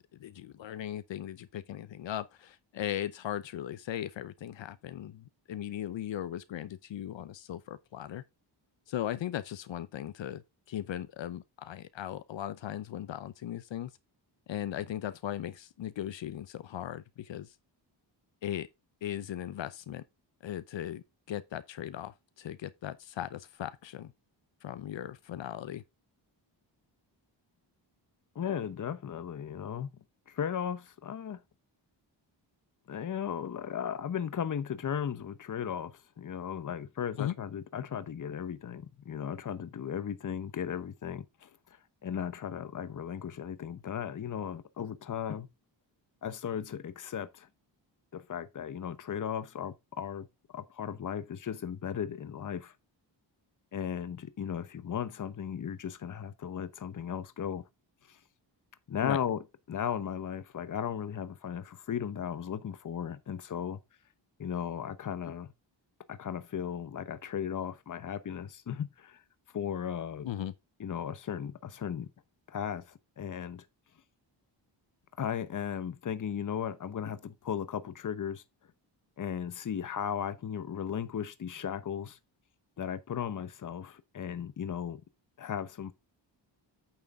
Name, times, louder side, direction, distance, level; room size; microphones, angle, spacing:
voice 1, 0.1-8.2 8.9-13.9 14.5-17.5 18.4-18.7 19.0-20.0 20.4-24.1 24.6-25.8 37.2-37.4 59.0-59.2 70.2-70.5, left 11 dB, 75° left, 0.8 m, -38 dB
voice 2, 28.3-29.9 30.3-31.4 32.9-41.5 42.0-45.5 46.2-47.5 48.1-50.3 50.5-52.7 53.7-57.6 58.9-59.4 59.7-63.8 64.4-65.5 66.1-69.2 69.5-70.3 70.8-72.1 72.5-72.8 73.2-73.6 75.2-78.4 79.2-82.2 82.8-85.0 85.4-85.9, left 8 dB, 45° left, 0.9 m, -36 dB
8.9 x 6.6 x 3.6 m
wide cardioid pair, 155°, 45 cm